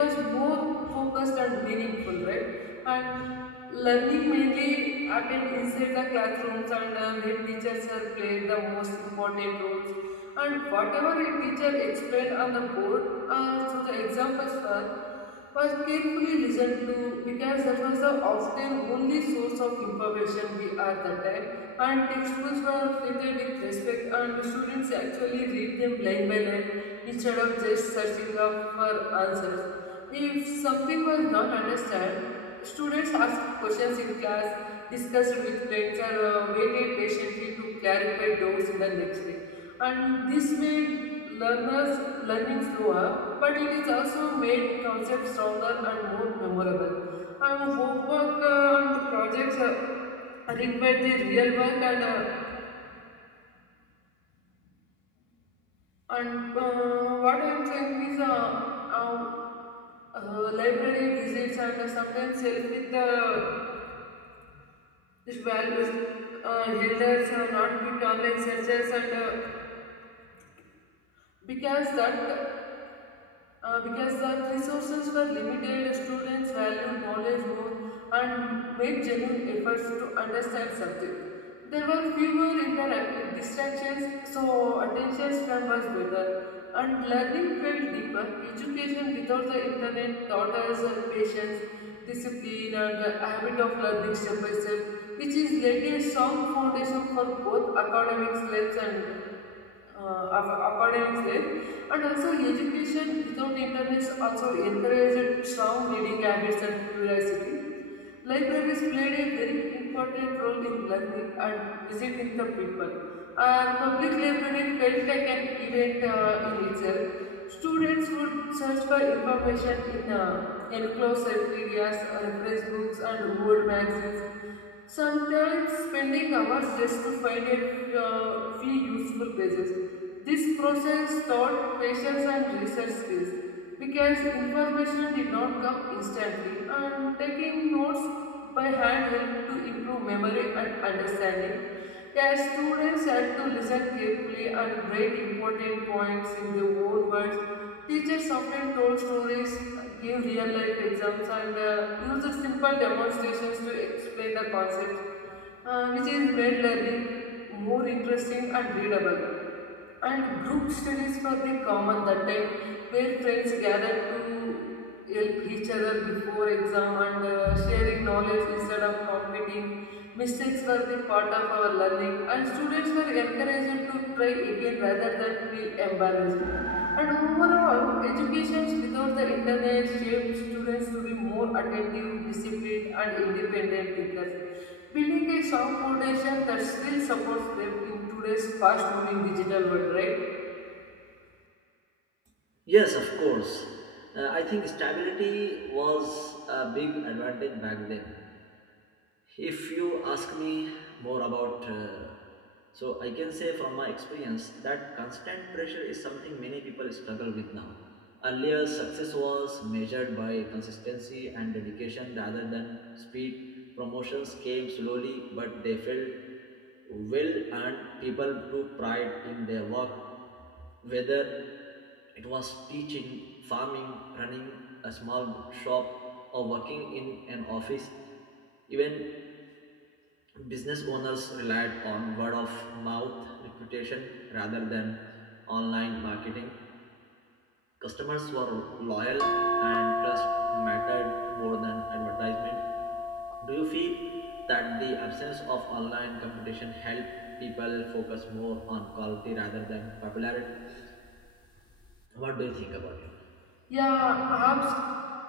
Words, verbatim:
It's more focused and meaningful, right? And learning mainly happened inside the classrooms and uh, where teachers have played the most important roles. And whatever a teacher explained on the board, uh, so the examples were was carefully listened to because that was the often only source of information we are that time, and textbooks were treated with respect and students actually read them line by line instead of just searching up for answers. If something was not understood, students asked questions in class, discussed with friends, and uh, waited patiently to clarify doubts in the next day. And this made learners learning slower, but it is also made concepts stronger and more memorable. And homework uh, and projects uh, required the real work and uh, and uh, what I am saying is uh, uh, uh, library visits and uh, sometimes help with the this values uh, elders uh, not with online searches and uh, because that uh, because the resources were limited, students valued knowledge more and made genuine efforts to understand subject. There were fewer interactive distractions, so attention span was better and learning felt deeper. Education without the internet taught us uh, patience, discipline, and the habit of learning step by step, which is laid a strong foundation for both academics lives and uh, ac- academics life. And also education without internet also encouraged strong reading habits and curiosity. Libraries played a very important role in learning and visiting the people. Our public library felt like an event uh, in itself. Students would search for information in uh, enclosed areas, reference books, and old magazines. Sometimes spending hours just to find a uh, few useful pages. This process taught patience and research skills because information did not come instantly, and taking notes by hand helped to improve memory and understanding. As students had to listen carefully and write important points in their own words, teachers often told stories, gave real life exams, and uh, used simple demonstrations to explain the concepts, uh, which is made learning more interesting and readable. And group studies were the common that time, where friends gathered to help each other before exam and uh, sharing knowledge instead of competing. Mistakes were the part of our learning, and students were encouraged to try again rather than feel embarrassed. And overall, education without the internet shaped students to be more attentive, disciplined, and independent thinkers, building a strong foundation that still supports them in today's fast-moving digital world, right? Yes, of course. Uh, I think stability was a big advantage back then. If you ask me more about, uh, so I can say from my experience that constant pressure is something many people struggle with now. Earlier, success was measured by consistency and dedication rather than speed. Promotions came slowly, but they felt well earned. People took pride in their work, whether it was teaching, farming, running a small shop, or working in an office. Even business owners relied on word of mouth reputation rather than online marketing. Customers were loyal and trust mattered more than advertisement. Do you feel that the absence of online competition helped people focus more on quality rather than popularity? What do you think about it? Yeah, abs-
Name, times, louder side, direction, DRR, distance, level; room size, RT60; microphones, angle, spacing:
voice 1, 0.0-2.5 2.8-3.3 3.7-9.9 10.4-14.9 15.5-21.5 21.8-26.7 27.0-29.6 30.1-32.2 32.6-34.6 34.9-39.3 39.8-41.0 41.3-46.9 47.4-49.8 50.5-52.4 56.1-59.3 60.1-63.6 65.3-66.0 66.4-69.4 71.4-72.4 73.6-77.8 78.1-81.1 81.6-86.3 86.7-91.6 92.0-94.8 95.2-99.2 99.9-107.6 108.2-112.9 113.4-117.0 117.5-120.4 120.7-124.2 124.9-129.7 130.2-133.3 133.8-138.0 138.4-141.6 141.8-147.4 147.9-155.0 155.6-157.1 157.5-159.3 160.0-164.6 165.1-169.7 170.1-176.5 177.0-184.3 184.6-190.2 253.7-254.7, left 4 dB, 85° left, -2 dB, 4.0 m, -28 dB
sound 1, 176.4-182.7, right 1 dB, 50° right, 4.1 m, -34 dB
voice 2, 192.7-193.7 194.0-198.1 199.3-202.1 202.7-207.7 208.2-213.4 213.8-216.1 216.9-220.0 220.8-221.3 222.2-224.6 224.8-225.9 226.3-227.9 228.7-229.0 230.3-235.0 235.5-236.5 237.8-239.3 239.6-240.3 240.5-242.6 243.4-244.0 244.5-247.1 247.4-250.8 252.1-253.1, right 3 dB, 30° right, 3 dB, 2.3 m, -32 dB
sound 2, 239.2-245.8 246.5-247.9 249.1-249.5 249.9-250.0, left 1 dB, 15° left, 1.5 m, -33 dB
27.5 x 17.5 x 2.5 m, 2.5 s
supercardioid pair, 90°, 33 cm